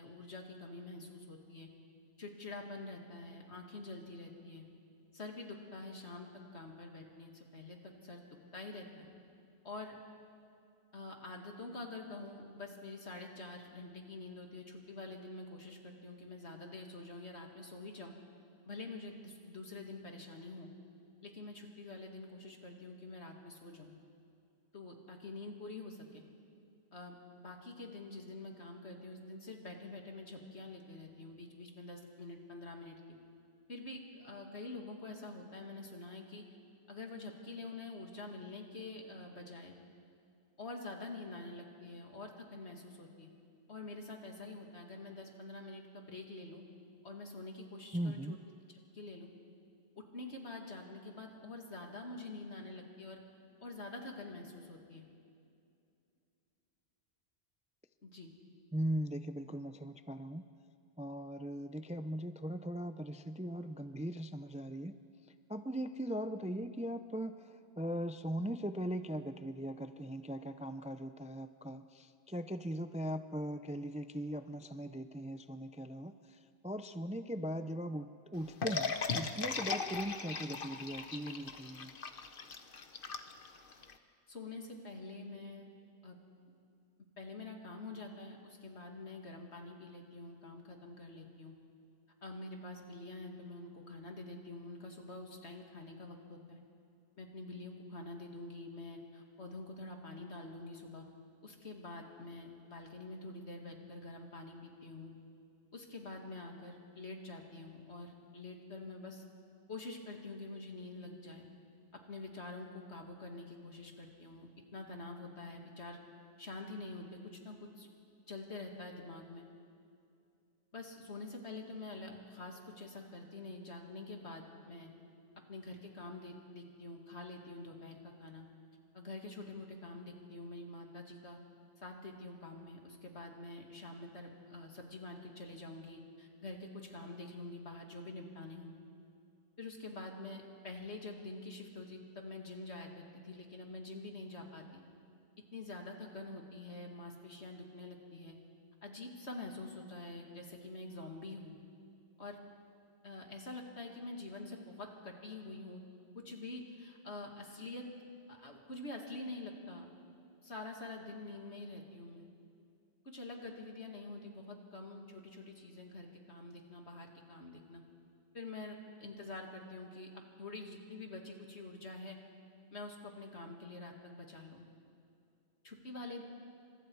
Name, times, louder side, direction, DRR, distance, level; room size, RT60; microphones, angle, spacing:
voice 1, 0.0-1.7 2.2-4.6 5.1-8.2 8.5-9.1 9.6-10.0 10.9-18.1 18.7-20.7 21.2-23.9 24.7-26.2 26.9-33.0 33.7-36.4 36.9-39.7 40.6-43.3 43.7-46.6 47.0-48.4 48.9-49.3 50.0-53.2 53.6-55.1 58.0-58.3 84.3-85.7 86.0-86.2 87.2-91.5 92.2-96.6 97.2-101.1 101.4-105.1 105.7-109.2 109.7-111.5 112.1-116.0 116.4-117.9 118.3-119.5 120.7-124.9 125.5-128.5 128.9-131.4 131.8-138.7 139.6-144.8 145.5-148.4 148.8-151.5 152.2-152.4 153.0-155.8 156.1-157.9 158.3-159.8 160.4-162.3 163.0-167.8 168.3-172.2 172.7-174.7 175.6-176.2, left 2 dB, 80° left, 1 dB, 2.8 m, -46 dB
voice 2, 47.9-48.4 58.7-60.5 61.0-65.0 65.5-67.5 67.8-81.9, equal, 10° right, 10 dB, 0.4 m, -39 dB
sound 1, 78.6-83.9, left 5 dB, 55° left, 1.3 m, -38 dB
29.5 x 26.0 x 4.8 m, 2.5 s
omnidirectional pair, 1.1 m